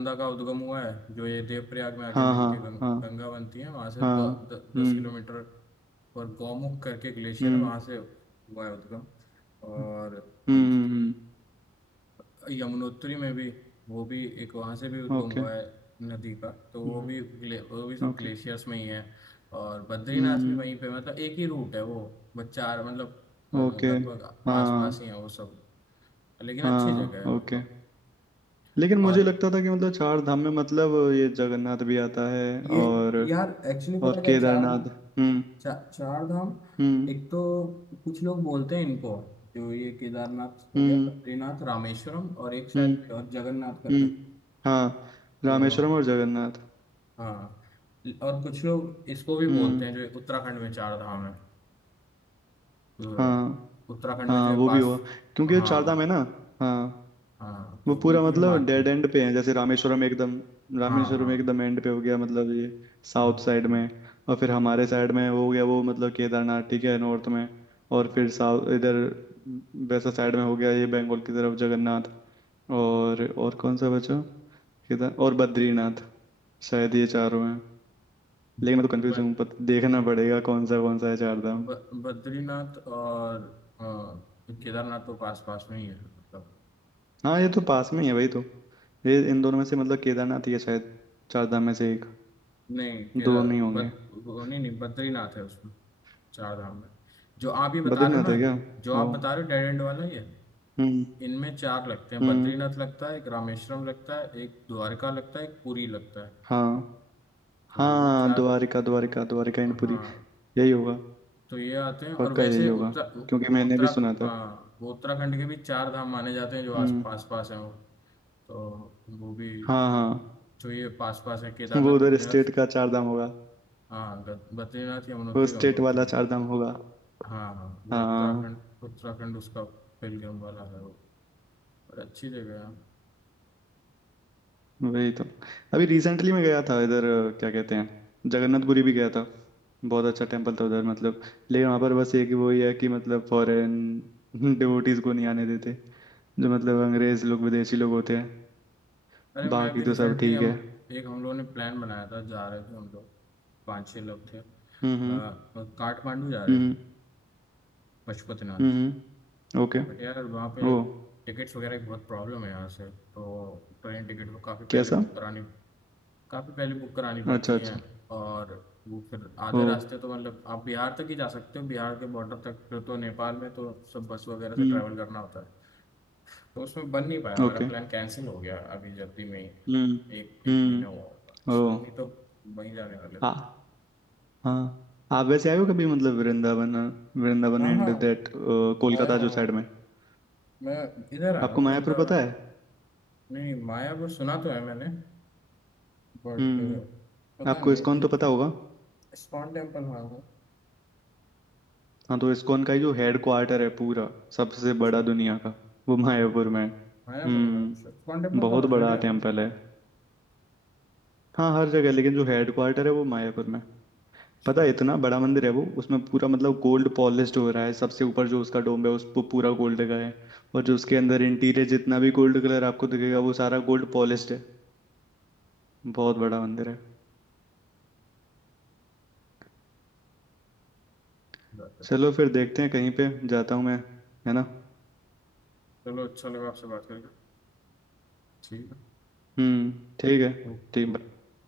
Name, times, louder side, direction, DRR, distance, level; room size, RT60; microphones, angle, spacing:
voice 1, 0.0-5.5 6.1-8.1 8.5-9.1 9.6-10.7 12.4-13.6 13.9-15.7 16.0-23.1 23.5-25.6 26.4-27.6 29.0-29.2 32.6-34.9 35.6-36.8 37.1-44.1 45.5-45.9 47.2-47.5 48.0-51.4 53.0-53.4 53.9-54.9 55.5-56.0 57.4-58.9 60.8-61.5 63.2-63.4 63.7-63.8 68.0-68.1 78.6-78.7 79.0-79.2 81.5-83.5 83.8-86.5 92.7-95.7 96.3-98.5 98.8-100.4 101.2-106.3 107.7-108.4 109.7-110.2 111.5-117.8 118.5-119.7 120.6-122.4 123.9-126.1 127.2-129.7 130.0-131.0 131.9-132.8 149.3-150.6 150.9-153.1 153.7-156.6 158.1-158.7 160.0-160.8 161.3-165.5 166.3-167.8 168.1-175.8 176.3-179.6 180.1-181.2 181.5-182.1 182.4-183.2 187.6-188.1 188.9-189.5 190.6-192.2 193.3-195.0 196.2-196.9 197.4-198.1 199.1-200.2 204.9-205.1 207.1-209.2 214.6-214.7 231.5-231.7 235.8-237.1 238.4-238.8 240.4-241.0, left 1 dB, 15° left, 12 dB, 1.1 m, -34 dB
voice 2, 2.1-3.0 4.0-4.4 4.7-5.1 7.4-7.7 9.8-9.9 10.5-11.1 15.1-15.5 16.8-17.1 18.0-18.3 20.1-20.6 23.5-24.1 24.5-24.9 26.6-27.6 28.8-33.3 34.0-34.8 35.2-35.4 36.8-37.1 40.7-41.1 42.7-43.0 43.9-44.1 44.6-45.2 45.4-46.5 49.5-49.8 53.2-53.6 54.3-55.0 55.4-56.3 56.6-57.0 57.9-60.4 60.7-62.7 63.0-67.5 67.9-69.1 69.5-72.0 72.7-74.3 74.9-76.1 76.6-77.6 78.6-81.7 87.2-88.4 89.0-90.8 91.3-92.0 93.1-93.9 97.8-98.6 98.9-99.2 100.8-101.1 102.2-102.5 106.5-106.8 107.7-110.2 110.6-111.0 112.2-112.9 113.3-114.3 116.7-117.0 119.6-120.2 121.7-123.3 125.3-126.8 127.9-128.4 134.8-137.9 138.2-139.3 139.8-144.0 144.3-145.8 146.4-148.3 149.4-150.6 154.8-155.2 156.5-156.8 158.6-159.0 159.5-159.9 160.6-160.9 164.7-165.0 167.3-167.6 169.5-169.8 174.6-174.8 177.4-177.7 179.7-180.0 180.5-180.9 181.5-181.8 183.2-183.4 184.4-184.7 185.1-189.6 191.6-192.3 196.4-196.8 197.4-198.5 202.1-205.5 205.9-206.7 207.2-207.7 208.3-209.5 211.3-213.6 214.1-224.4 225.8-226.8 231.8-233.8 234.2-234.5 239.4-240.3 240.7-241.0, right 1 dB, 20° right, 11 dB, 0.9 m, -24 dB
29.5 x 14.5 x 8.9 m, 0.80 s
head